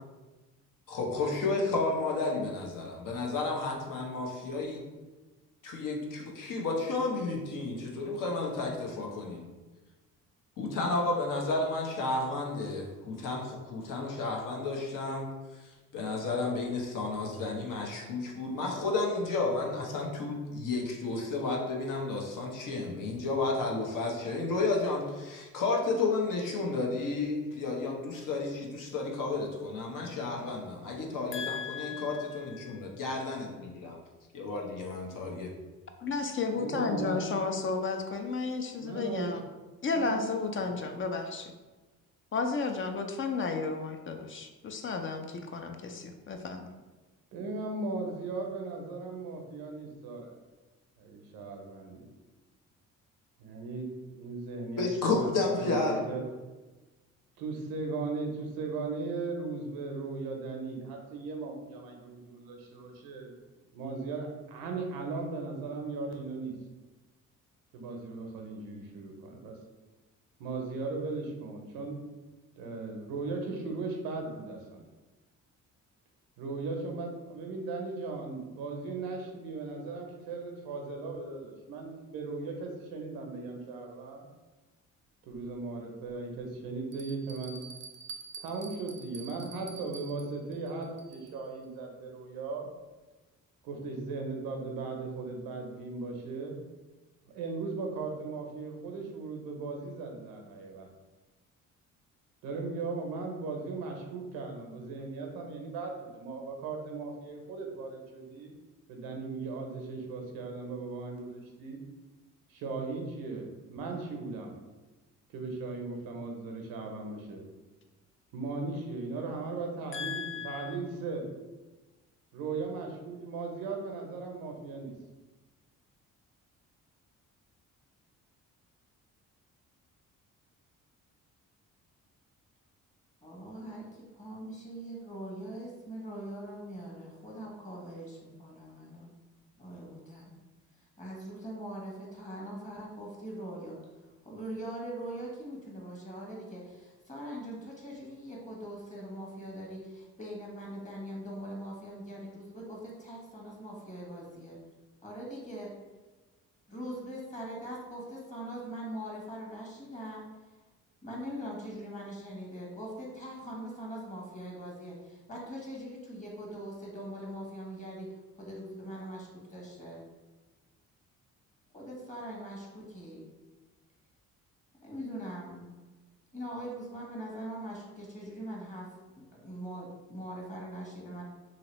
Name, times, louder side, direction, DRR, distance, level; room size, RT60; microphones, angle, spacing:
voice 1, 0.9-4.8 5.6-9.4 10.6-15.3 15.6-34.0 34.3-35.5 54.8-56.0, left 3 dB, 65° left, 0 dB, 0.8 m, -32 dB
voice 2, 31.3-32.8 36.0-39.4 39.8-41.5 42.3-46.7 119.9-120.8, left 4 dB, 35° left, 5 dB, 0.4 m, -33 dB
voice 3, 36.5-37.3 38.8-39.3 39.9-40.2 47.3-50.3 51.0-52.1 53.4-56.2 57.4-63.3 63.7-66.5 67.7-69.6 70.4-72.0 72.6-74.8 76.4-84.3 85.3-87.6 88.4-92.7 93.6-96.6 97.3-100.9 102.4-108.6 108.9-111.8 112.5-114.5 115.3-117.4 118.3-121.2 122.3-124.9, right 3 dB, 85° right, 2 dB, 0.7 m, -37 dB
Bell, 85.3-85.4 86.1-86.2 86.9-91.5, right 4 dB, 35° right, 0.4 m, -47 dB
voice 4, 133.2-139.1 139.6-140.3 141.0-143.8 144.2-154.6 155.0-155.7 156.7-160.2 161.0-168.1 168.4-170.0 171.7-173.2 174.8-175.7 176.3-178.9 179.2-181.2, right 1 dB, 20° left, -3 dB, 1.2 m, -42 dB
2.9 x 2.8 x 3.0 m, 1.2 s
supercardioid pair, 60°, 35 cm